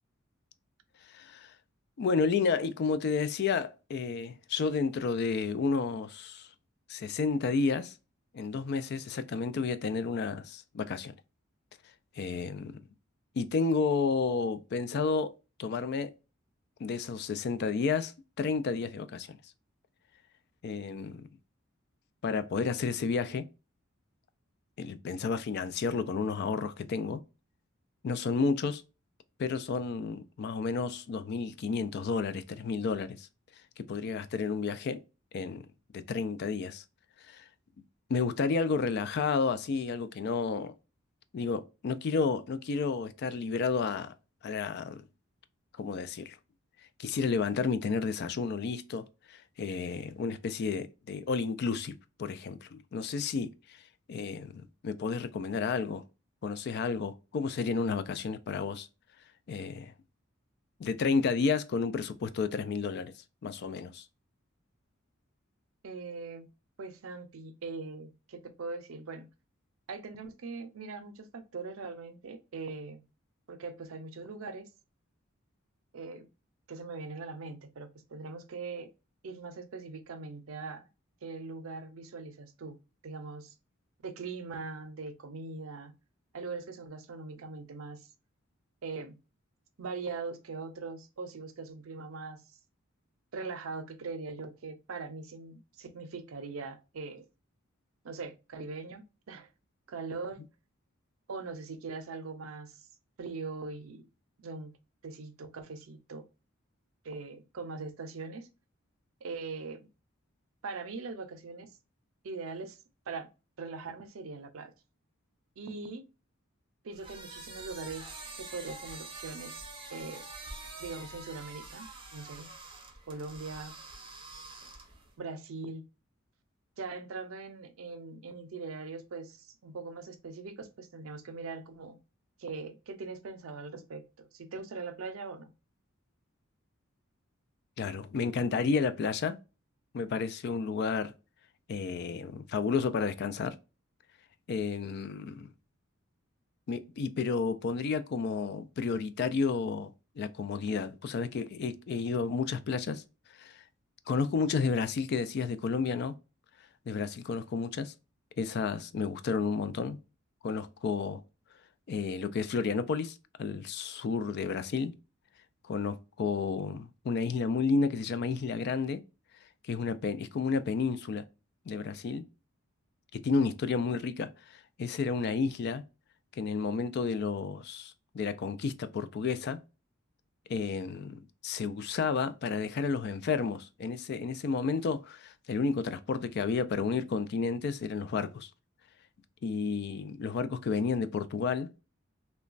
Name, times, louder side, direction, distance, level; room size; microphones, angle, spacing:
voice 1, 1.1-1.5 2.0-6.5 6.9-7.9 8.3-11.1 12.2-12.7 13.4-15.3 15.6-16.1 16.8-18.1 18.4-19.4 20.6-21.3 22.2-23.4 24.8-27.2 28.0-28.8 29.4-33.3 33.8-35.0 35.3-35.7 35.9-36.8 37.3-37.4 38.1-40.7 41.3-44.1 44.4-45.0 45.8-46.4 47.0-51.9 52.2-53.5 54.1-56.0 56.4-58.9 59.5-59.9 60.8-63.1 63.4-64.0 137.8-139.4 139.9-141.1 141.7-143.5 144.5-145.5 146.7-153.0 153.4-153.6 154.1-156.1 156.9-157.9 158.4-160.0 160.4-161.2 161.9-164.9 165.6-169.0 169.7-171.2 171.7-172.2 173.1-175.8 176.4-179.6 180.5-188.5 189.4-191.7, left 5 dB, 55° left, 0.3 m, -31 dB
voice 2, 65.8-66.5 66.8-69.3 69.9-73.0 73.5-74.7 75.9-76.3 76.7-78.9 79.2-80.9 81.2-82.8 83.0-83.5 84.0-85.9 86.3-88.1 88.8-89.2 89.8-92.6 93.3-97.3 98.0-99.5 99.9-100.4 101.3-102.9 103.2-104.1 104.4-104.7 105.0-106.2 107.0-108.5 109.2-109.9 110.6-111.7 112.2-112.8 113.1-113.3 113.6-114.7 115.6-116.0 116.8-118.1 118.4-119.6 119.9-120.2 120.8-121.9 122.1-122.5 123.1-123.8 125.2-125.9 126.8-132.0 132.4-135.5, right 4 dB, 90° right, 0.5 m, -41 dB
sound 1, 116.9-125.1, right 3 dB, 25° right, 0.7 m, -46 dB
3.0 x 2.2 x 2.4 m
head